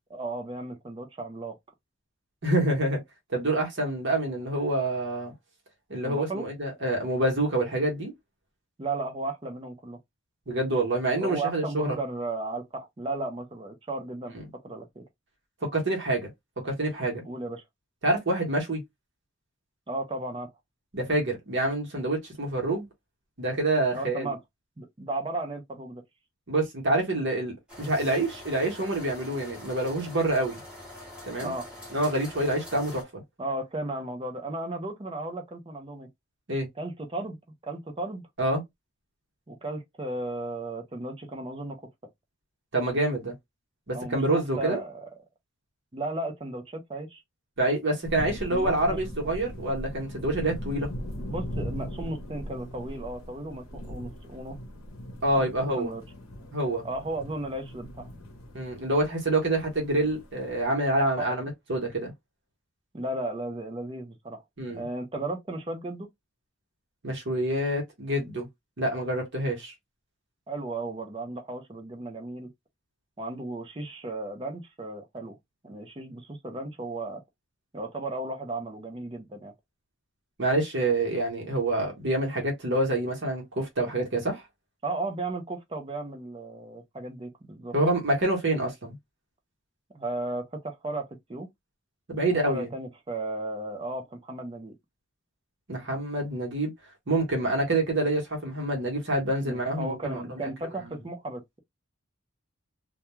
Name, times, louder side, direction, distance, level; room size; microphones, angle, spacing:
voice 1, 0.1-1.6 6.0-6.4 8.8-10.0 11.2-14.3 14.6-15.0 17.2-17.6 19.9-20.5 23.9-24.4 24.8-26.0 31.4-31.7 33.4-36.1 36.8-37.4 37.6-38.2 39.5-41.8 43.9-45.1 45.9-47.2 48.5-49.0 51.2-54.5 55.4-55.5 55.8-56.0 56.8-58.1 61.2-61.3 62.9-64.4 64.7-66.1 70.5-72.5 73.2-75.4 75.6-77.2 77.7-79.5 84.8-87.7 89.9-91.5 92.3-94.7 99.4-101.6, right 2 dB, 25° right, 0.5 m, -35 dB
voice 2, 2.4-3.0 3.3-5.3 5.9-8.1 10.5-12.0 14.3-14.4 15.6-16.3 16.6-17.2 18.0-18.8 20.9-22.9 23.4-24.3 26.5-30.6 31.3-31.5 31.9-33.2 36.5-36.7 38.4-38.6 42.7-43.3 43.9-44.8 47.6-50.9 55.2-55.9 56.5-56.8 58.5-62.1 64.6-64.8 67.0-68.5 68.8-69.7 80.4-84.4 87.7-88.9 92.1-92.7 95.7-96.7 97.1-100.4 100.8-101.0, right 1 dB, 55° right, 1.0 m, -27 dB
sound 1, 27.7-33.0, left 1 dB, 5° right, 1.0 m, -44 dB
sound 2, 48.0-60.6, equal, 70° left, 0.8 m, -40 dB
2.3 x 2.2 x 3.0 m
head